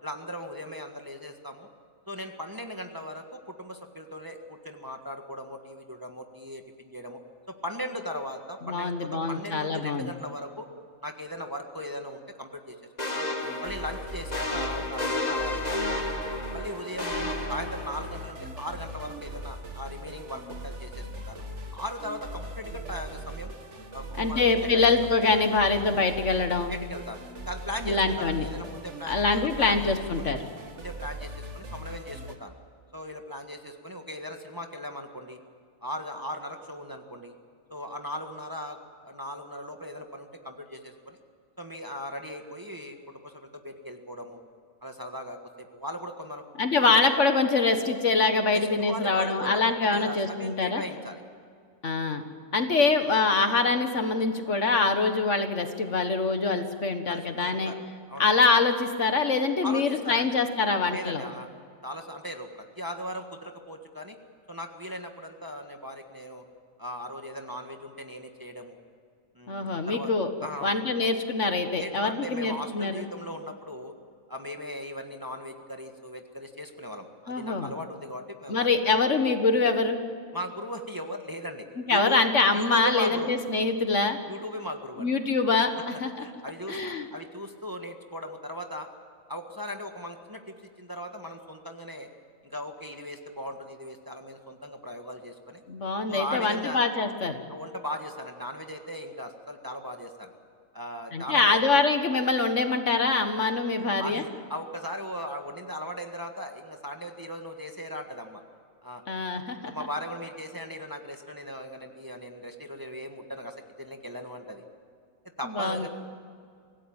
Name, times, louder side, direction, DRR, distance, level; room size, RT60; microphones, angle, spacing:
voice 1, 0.0-1.7 2.1-7.2 7.5-10.7 11.0-12.7 13.1-13.3 13.6-16.1 16.5-17.2 17.5-21.4 21.7-23.5 23.9-24.4 24.7-24.9 26.7-29.9 30.2-30.3 30.7-32.5 32.9-35.4 35.8-37.3 37.7-38.8 39.0-41.2 41.6-44.4 44.8-46.4 46.8-47.0 48.5-51.2 57.1-57.8 58.1-58.3 59.6-60.3 60.9-61.5 61.8-64.2 64.5-66.4 66.8-68.8 69.3-70.1 70.4-70.8 71.8-73.9 74.3-78.7 79.0-79.1 80.3-82.2 82.5-83.4 84.3-85.1 85.8-85.9 86.2-86.8 87.1-88.9 89.3-92.1 92.4-95.6 96.1-96.8 97.5-100.3 100.7-101.7 103.8-108.4 108.8-109.0 109.6-114.6 115.4-115.9, equal, 15° right, 4 dB, 1.6 m, -38 dB
voice 2, 8.7-10.1 24.2-26.7 27.9-28.5 29.1-30.4 46.6-50.8 51.8-52.2 52.5-57.7 58.2-61.2 69.5-70.3 70.6-73.0 77.3-77.7 78.5-80.0 81.9-84.2 85.0-86.3 86.7-87.1 95.7-97.4 101.1-104.2 109.1-109.7 115.5-115.9, left 4 dB, 60° left, 7 dB, 1.8 m, -24 dB
sound 1, 13.0-18.3, left 2 dB, 30° left, 2.2 m, -32 dB
sound 2, 13.4-32.4, right 1 dB, 60° right, 2.2 m, -40 dB
25.0 x 17.0 x 8.9 m, 2.2 s
omnidirectional pair, 1.4 m